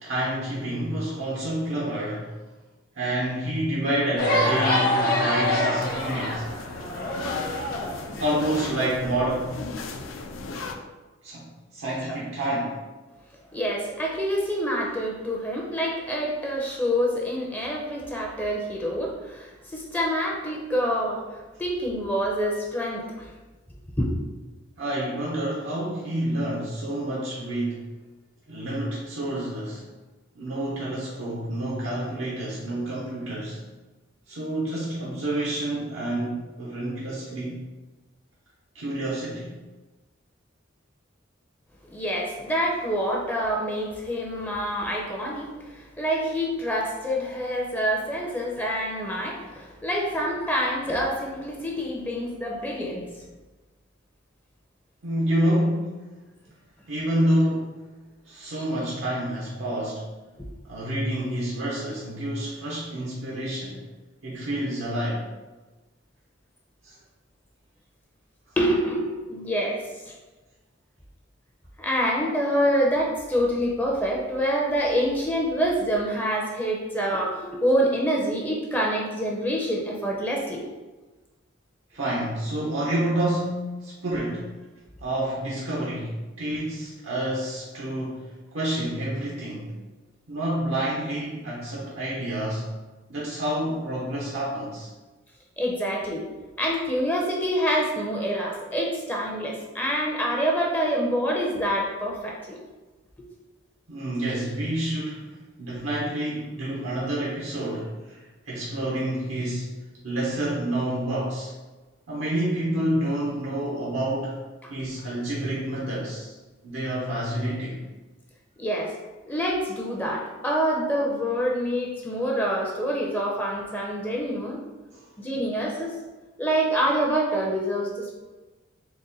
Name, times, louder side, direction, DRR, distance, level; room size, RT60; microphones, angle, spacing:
voice 1, 0.0-2.3 2.9-6.5 8.2-9.6 10.5-10.7 11.2-11.5 11.7-12.8 24.8-27.9 28.5-29.9 30.4-33.6 34.3-37.6 38.7-39.5 55.0-56.0 56.9-57.7 58.2-60.1 60.6-63.8 64.2-65.3 66.8-67.0 81.9-84.5 85.0-89.7 90.3-92.7 93.1-94.9 103.9-105.3 105.6-109.8 110.0-111.5 112.1-114.4 114.7-116.4 116.6-117.8 124.9-125.1, right 1 dB, 85° right, -5 dB, 0.7 m, -28 dB
sound 1, 4.2-9.3, left 1 dB, 50° left, 0.8 m, -26 dB
sound 2, 5.8-10.8, left 3 dB, 90° left, 0.4 m, -37 dB
voice 2, 13.2-23.3 24.0-24.1 41.9-53.0 68.6-70.1 71.8-80.6 95.6-96.2 96.6-102.6 114.6-114.7 118.6-118.9 119.2-124.6 125.2-125.9 126.4-128.1, equal, 10° left, -1 dB, 0.4 m, -26 dB
3.9 x 2.1 x 3.8 m, 1.2 s
head